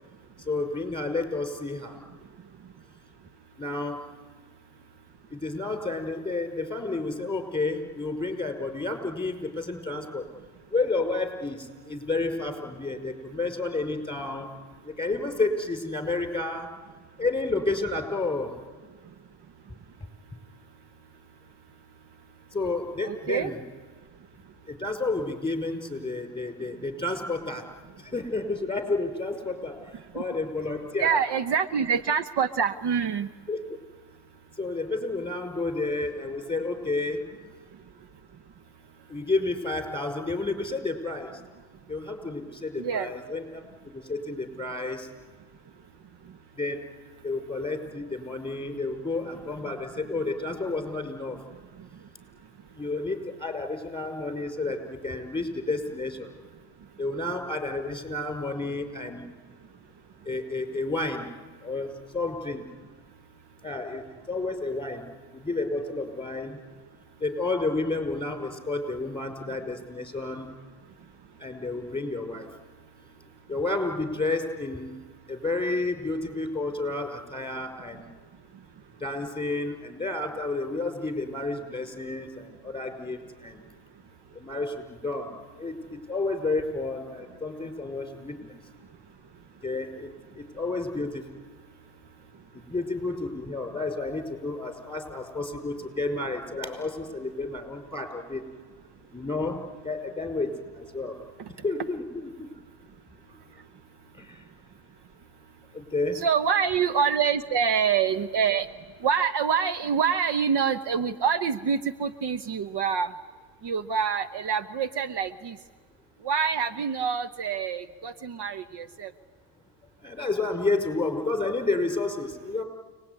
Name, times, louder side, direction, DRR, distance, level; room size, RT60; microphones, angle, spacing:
voice 1, 0.5-2.0 3.6-4.0 5.3-10.3 10.7-14.5 14.8-16.8 17.2-18.6 22.5-23.6 24.7-27.7 28.0-31.2 33.5-33.8 34.6-37.3 39.1-41.4 41.9-45.1 46.6-46.9 47.2-51.4 52.8-56.3 57.0-59.3 60.3-61.3 61.6-62.7 63.6-65.1 65.3-66.6 67.2-70.5 71.4-72.5 73.5-74.9 75.3-78.1 79.0-83.6 84.4-88.6 89.6-90.1 90.4-91.4 92.5-98.4 99.1-101.2 101.6-102.5 104.2-104.4 105.7-106.2 120.0-122.6, left 3 dB, 10° left, 6 dB, 5.5 m, -31 dB
voice 2, 23.1-23.5 30.2-30.3 31.0-33.3 42.8-43.1 106.1-108.7 109.0-113.1 113.6-115.6 116.2-119.1, right 6 dB, 55° right, 14 dB, 1.0 m, -26 dB
29.5 x 19.5 x 9.7 m, 1.5 s
cardioid pair, 75°, 49 cm